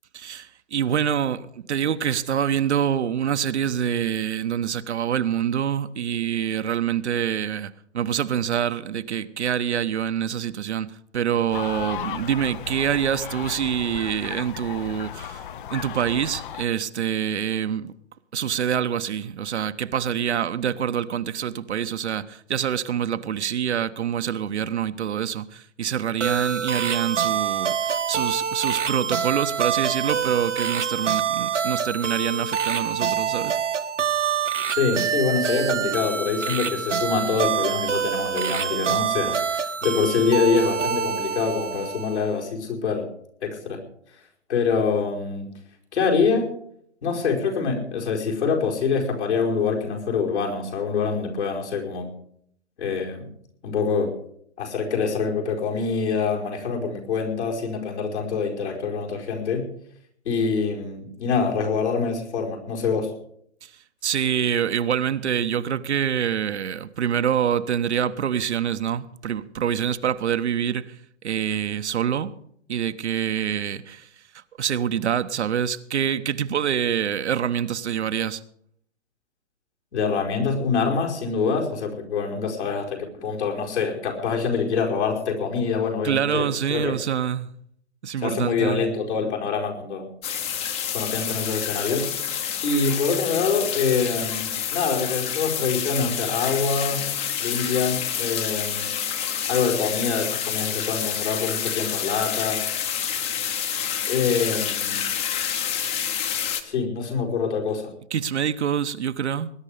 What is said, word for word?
Y bueno, te digo que estaba viendo unas series de en donde se acababa el mundo y realmente me puse a pensar de que qué haría yo en esa situación. Pero dime, ¿qué harías tú si en tu en tu país este em, sucede algo así? O sea, ¿qué pasaría de acuerdo al contexto de tu país? O sea, ya sabes cómo es la policía, cómo es el gobierno y todo eso. Y cerrarían y harían su sus, sus protocolos, por así decirlo, pero que nos, termina- nos terminarían afectando a nosotros, ¿sabes? Sí, sí, bueno, sería complicado, por ahí siento que se suma todo el problema que ya tenemos en Latinoamérica, ¿no? O sea, de por sí el día a día es bastante complicado como para sumarle algo así súper extra. Pero, mm, ¿qué haría? No sé, creo que me, o sea, si fuera posible escaparía a un lugar que no fuera urbano, o sea, algún lugar donde pueda, no sé, como eh, un poco hacer crecer mi propia comida, manejarme por mi cuenta sin depender tanto de interactuar con otra gente y, y nada, resguardarme de esa forma, no sé vos. Sí, igualmente yo creo que primero tendría provisiones, ¿no? Pri- provisiones para poder vivir eh, solo y de que seguridad, ¿sabes? ¿Qué, qué tipo de herramientas te llevarías? De herramientas, un arma, sin dudas, o sea, porque bueno, nunca sabes hasta qué punto, no sé, capaz hay gente que quiera robarte comida, bueno, Claro, obviamente sí, creo o que sea, es se hace muy importante. violento todo el panorama cuando, cuando pienso en esos escenarios. Y por otro lado, eh, nada, lo que decimos provisiones, o sea, agua limpia, eh, algo de comida, de esas comidas que se pueden conservar por mucho tiempo en lata. eh, sí, no se me ocurre otra cosa. Kits médicos, yo creo.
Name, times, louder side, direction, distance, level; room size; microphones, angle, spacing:
voice 1, 0.1-15.4 15.7-17.9 18.3-33.6 63.6-63.7 64.0-70.9 71.2-72.3 72.7-74.1 74.6-78.4 86.0-87.5 88.0-88.9 108.1-109.5, right 9 dB, 70° right, 1.0 m, -26 dB
sound 1, 11.5-16.7, left 10 dB, 45° left, 0.8 m, -35 dB
sound 2, 26.2-42.4, right 7 dB, 90° right, 1.5 m, -26 dB
voice 2, 34.7-43.1 43.4-43.8 44.5-45.5 45.9-46.5 47.0-52.1 52.8-53.3 53.6-54.1 54.6-59.7 60.3-63.1 79.9-86.9 88.2-90.1 90.9-92.1 92.6-97.1 97.4-98.9 99.5-102.7 104.1-105.1 106.7-107.9, left 5 dB, 70° left, 5.2 m, -25 dB
sound 3, 90.2-106.6, left 9 dB, 15° left, 0.9 m, -28 dB
19.5 x 10.5 x 5.0 m
hypercardioid pair, 140°, 35 cm